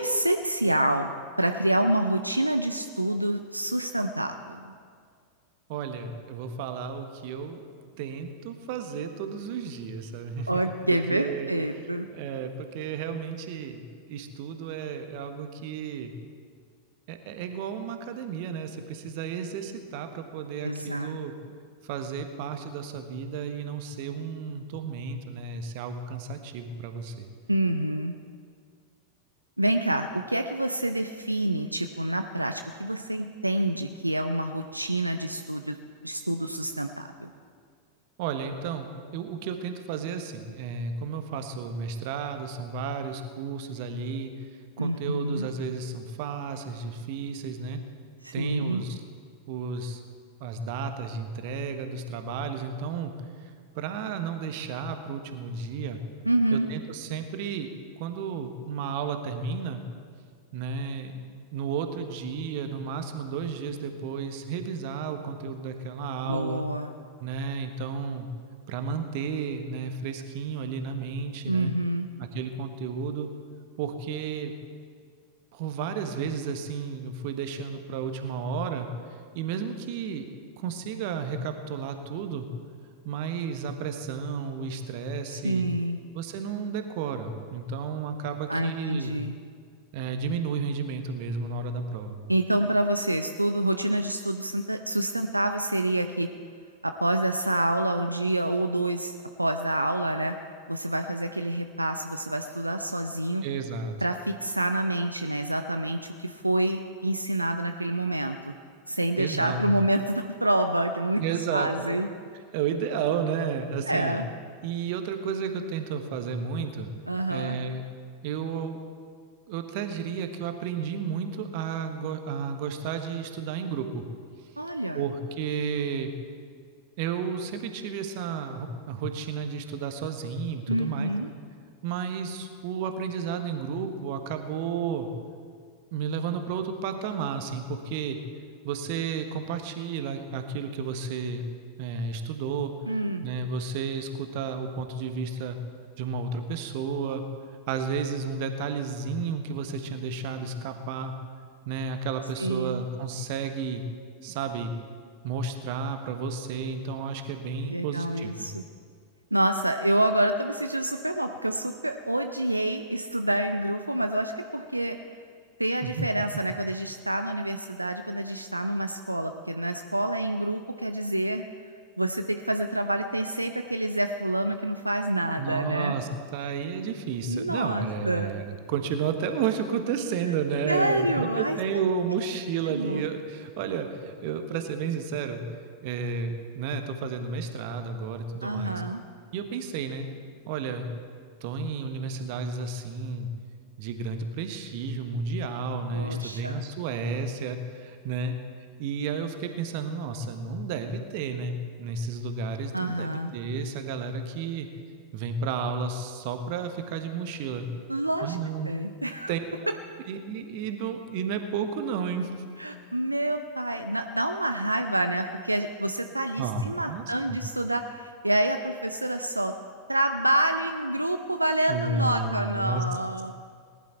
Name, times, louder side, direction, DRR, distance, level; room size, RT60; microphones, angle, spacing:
voice 1, 0.0-4.7 10.5-12.1 20.6-21.2 27.5-28.2 29.6-35.8 36.0-37.3 44.8-45.5 48.2-48.8 56.3-56.7 66.2-66.9 71.5-72.1 85.3-86.0 88.5-89.3 92.3-96.3 96.8-100.3 100.7-103.4 104.0-108.5 108.9-111.2 111.5-112.1 113.9-114.3 117.1-117.6 124.6-125.1 130.7-131.3 142.9-143.3 152.4-152.8 157.7-158.6 159.3-165.0 165.6-171.5 172.0-176.0 176.4-176.5 177.3-178.3 180.6-181.6 182.7-183.0 188.4-189.0 195.9-196.6 202.7-203.3 207.9-208.4 208.6-209.3 212.6-219.5 219.9-223.3, right 1 dB, 85° right, 7 dB, 0.5 m, -27 dB
voice 2, 5.7-7.6 8.0-11.5 12.1-16.1 17.1-21.3 21.8-27.3 38.2-44.3 44.8-47.8 48.3-49.0 49.5-50.0 50.4-53.1 53.7-56.0 56.5-57.7 58.0-59.8 60.5-61.1 61.5-66.6 67.2-68.3 68.7-71.7 72.2-73.3 73.8-74.5 75.5-78.9 79.3-80.3 80.6-82.5 83.0-85.7 86.1-89.2 89.9-92.2 103.4-103.9 109.2-109.7 111.2-112.0 112.5-114.2 114.6-116.9 117.3-117.8 118.2-118.8 119.5-124.0 124.9-126.1 127.0-131.1 131.8-135.1 135.9-138.2 138.6-141.4 141.8-142.7 143.2-145.6 146.0-147.2 147.7-151.1 151.7-153.8 154.2-154.7 155.2-158.5 165.8-166.1 175.4-185.4 185.8-188.8 189.3-190.1 190.5-190.9 191.4-193.3 193.8-198.4 198.8-204.7 205.1-207.7 208.2-208.7 209.3-209.4 210.1-212.3 216.4-217.4 221.7-222.8, right 5 dB, 50° right, 7 dB, 1.2 m, -32 dB
19.0 x 11.0 x 4.5 m, 2.1 s
figure-of-eight pair, 90°, 0 cm